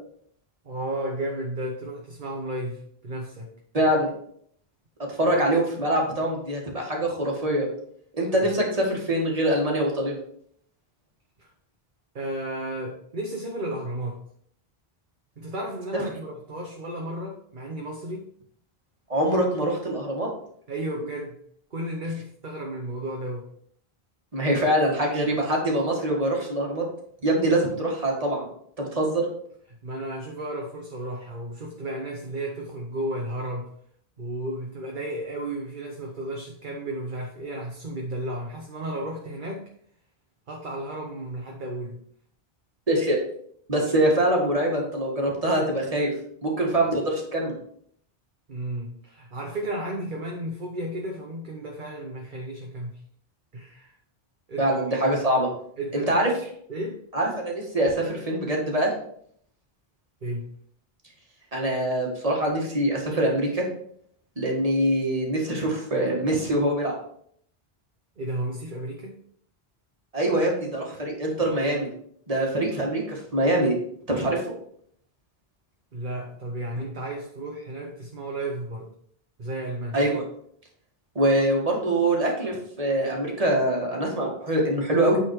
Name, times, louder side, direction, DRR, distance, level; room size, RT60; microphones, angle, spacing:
voice 1, 0.6-3.5 11.4-11.5 12.1-14.2 15.4-18.3 20.7-21.4 21.7-23.5 29.8-33.7 34.2-39.6 40.5-42.0 48.5-52.9 53.5-54.0 54.5-54.9 55.8-56.2 56.7-57.0 60.2-60.5 68.2-69.2 75.9-78.9 79.4-80.1, right 1 dB, 55° right, 1 dB, 1.1 m, -33 dB
voice 2, 3.7-4.1 5.2-7.7 8.1-10.1 15.9-16.0 19.1-20.3 24.3-26.9 27.2-28.5 28.8-29.3 42.9-43.2 43.7-46.1 46.4-47.5 54.6-55.5 55.9-56.3 57.1-58.9 61.5-63.6 64.4-66.9 70.1-71.9 72.3-73.7 74.1-74.4 79.9-80.2 81.2-85.2, right 1 dB, 35° right, -1 dB, 1.9 m, -24 dB
9.1 x 4.2 x 4.7 m, 0.65 s
omnidirectional pair, 1.0 m